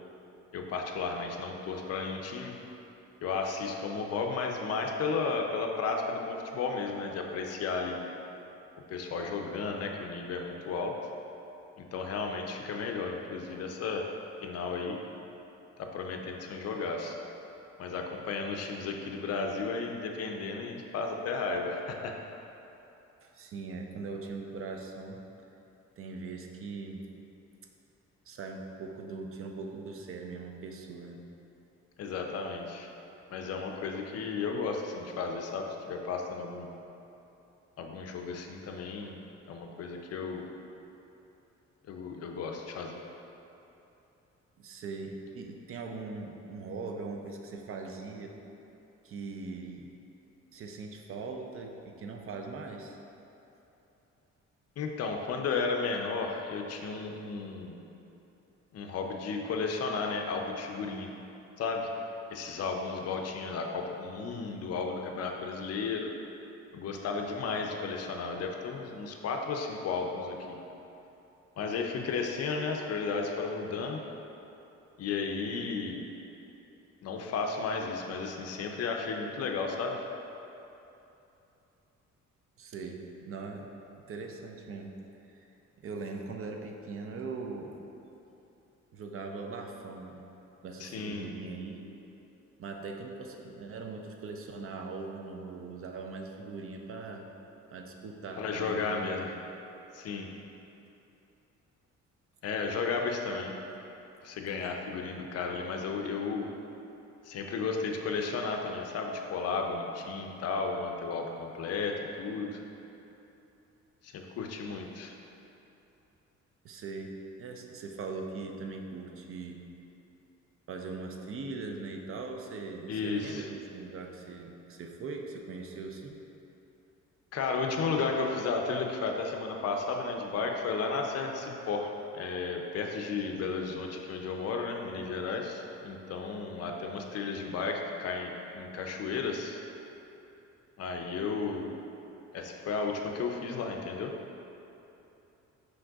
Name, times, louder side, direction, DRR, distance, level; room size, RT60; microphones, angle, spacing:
voice 1, 0.5-2.6 3.2-8.0 8.9-10.9 11.8-14.0 14.4-15.0 15.8-17.2 17.8-22.1 32.0-32.9 33.3-36.7 37.8-39.2 39.5-40.4 41.9-43.0 54.8-57.8 58.7-61.1 61.6-61.9 62.3-66.1 66.7-70.6 71.6-74.0 75.0-76.0 77.0-80.0 90.8-91.3 98.4-99.2 99.9-100.3 102.4-103.5 104.2-106.5 107.2-112.6 114.0-115.1 122.9-123.5 127.3-139.6 140.8-141.8 142.3-144.1, left 4 dB, 55° left, 2 dB, 0.5 m, -33 dB
voice 2, 23.2-25.2 26.0-27.1 28.3-31.2 44.6-48.3 49.0-49.9 50.5-53.0 82.6-83.7 84.0-85.0 85.3-85.5 85.8-87.8 88.9-90.3 90.6-91.9 92.6-97.3 97.7-99.3 116.6-117.1 117.4-119.6 120.7-126.2, right 4 dB, 45° right, 3 dB, 0.4 m, -41 dB
5.1 x 3.7 x 2.3 m, 2.9 s
cardioid pair, 90°, 30 cm